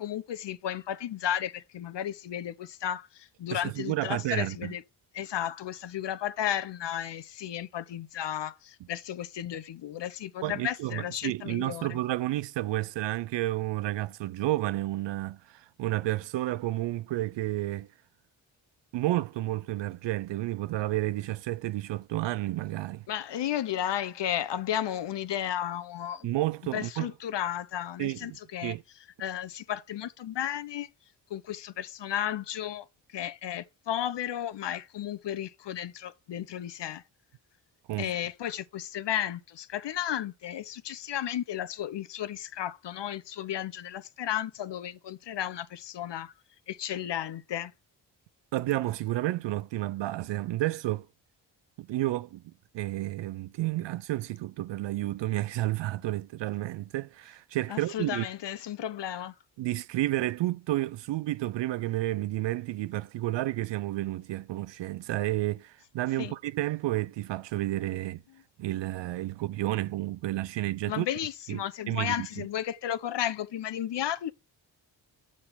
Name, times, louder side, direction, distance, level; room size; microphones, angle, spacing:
voice 1, 0.0-4.8 5.1-12.0 23.1-26.3 26.7-28.8 29.2-30.9 31.3-37.0 38.0-46.3 46.7-47.7 57.7-59.3 66.2-66.3 70.9-74.3, left 11 dB, 60° left, 0.9 m, -33 dB
voice 2, 3.5-4.7 10.4-17.9 18.9-23.1 26.2-27.1 28.0-28.8 37.9-38.1 48.5-51.1 51.8-58.2 59.6-68.2 68.6-71.1 71.5-71.6 71.9-72.5, right 16 dB, 65° right, 0.5 m, -31 dB
6.1 x 5.9 x 4.0 m
supercardioid pair, 50°, 48 cm